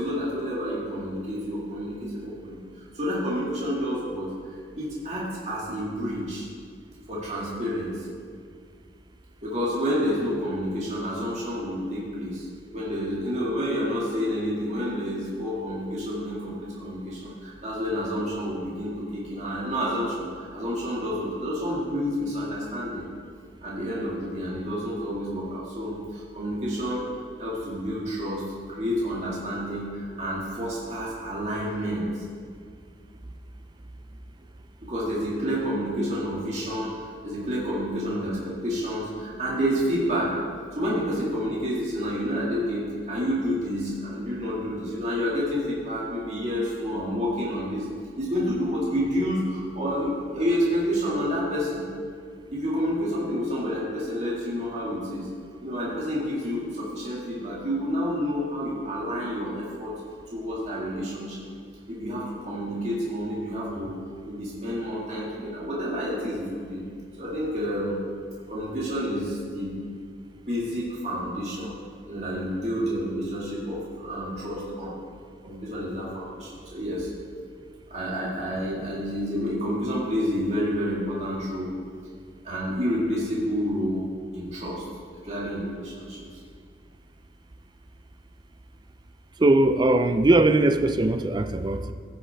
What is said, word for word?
not that whenever you communicate, you're communicating openly. So that communication does what? It acts as a bridge for transparency. Because when there's no communication, assumption will take place. When there's, you know, when you're not saying anything, when there's poor communication, incomplete communication, that's when assumption will begin to kick in. And no assumption, assumption does what? Assumption brings misunderstanding at the end of the day, and it doesn't always work out. So communication helps to build trust, create understanding, and fosters alignment. Because there's a clear communication of vision, there's a clear communication of expectations, and there's feedback. So when the person communicates this, now you know that, okay, can you do this? Can you not do this? You know, you're getting feedback, maybe yes, so I'm working on this. It's going to do what? Reduce or your expectation on that person. If you communicate something with somebody and the person lets you know how it is, you know, and the person gives you sufficient feedback, you will now know how you align your effort towards that relationship. If you have to communicate more, maybe you have to maybe spend more time together, whatever it is, it will be. So I think um, communication is the basic foundation, you know, that you build a relationship of um, trust on. Communication is that foundation. So yes, I, I, I, I it is a way. Communication plays a very, very important role, an irreplaceable role in trust, especially in relationships. So, um, do you have any next question you want to ask about?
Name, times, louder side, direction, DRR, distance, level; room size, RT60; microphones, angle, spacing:
voice 1, 0.0-2.6 3.0-4.3 4.8-6.4 7.1-7.9 9.4-12.5 12.7-23.0 23.6-27.0 27.4-32.1 34.8-37.0 37.2-40.3 40.8-47.9 48.2-51.8 52.5-55.3 55.6-59.9 60.3-61.4 61.9-64.0 64.3-66.8 67.2-68.0 68.5-69.7 70.5-71.7 72.0-74.9 75.4-77.1 77.9-81.7 82.4-84.0 84.3-84.8 85.2-86.2, equal, 40° right, -6 dB, 2.0 m, -29 dB
voice 2, 89.4-91.9, right 2 dB, 25° right, 10 dB, 0.4 m, -20 dB
16.0 x 6.2 x 3.4 m, 2.1 s
head